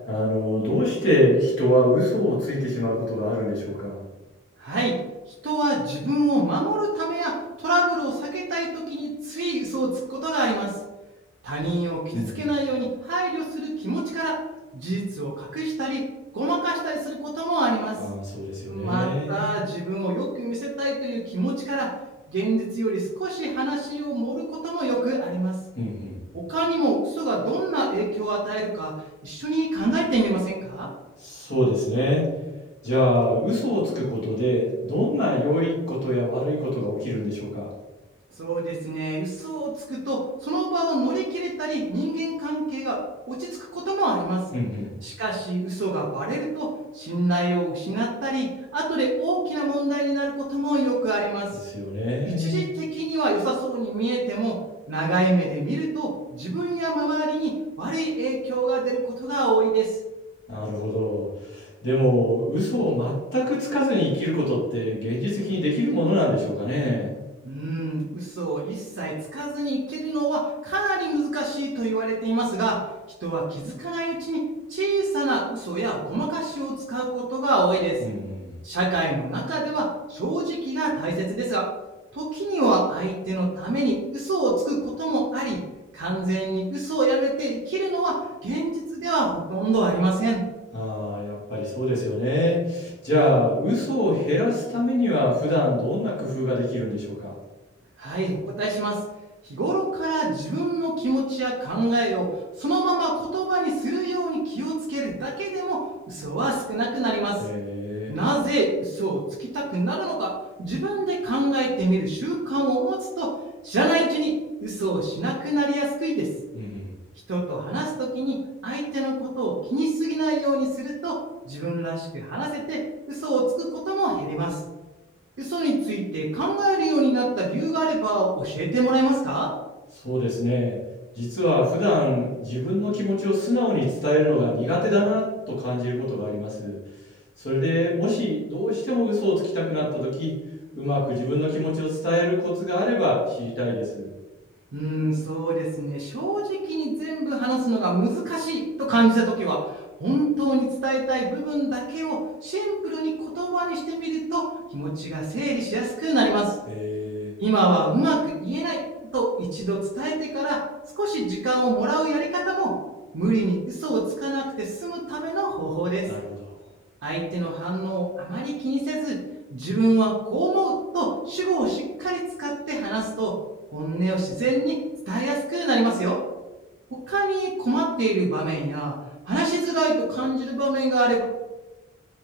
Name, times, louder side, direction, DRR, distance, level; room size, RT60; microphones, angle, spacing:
voice 1, 0.1-4.0 12.1-12.5 18.0-19.5 25.7-26.2 31.2-32.3 32.8-37.7 44.5-44.9 51.7-52.6 60.5-67.1 78.0-78.5 90.7-97.4 107.4-108.1 116.5-116.9 129.9-130.8 131.1-136.8 137.4-140.4 140.7-144.1 156.7-157.3 166.1-166.3, left 1 dB, 60° left, -6 dB, 1.1 m, -24 dB
voice 2, 4.6-5.0 5.4-10.8 11.4-14.4 14.7-16.1 16.3-18.0 18.7-21.9 22.3-25.5 26.3-29.0 29.2-30.9 38.3-44.4 45.0-51.6 52.2-54.6 54.9-60.0 67.4-72.9 73.2-78.0 78.6-81.7 82.1-85.6 85.9-90.4 98.0-99.0 99.4-107.4 108.1-113.3 113.6-116.3 117.3-121.2 121.5-124.6 125.4-129.5 144.7-156.6 157.4-158.8 159.1-160.7 161.0-162.8 163.1-166.1 167.0-169.2 169.5-173.4 173.7-176.2 176.9-179.0 179.3-181.2, right 2 dB, 60° right, -3 dB, 0.4 m, -25 dB
3.0 x 2.4 x 3.0 m, 1.1 s
head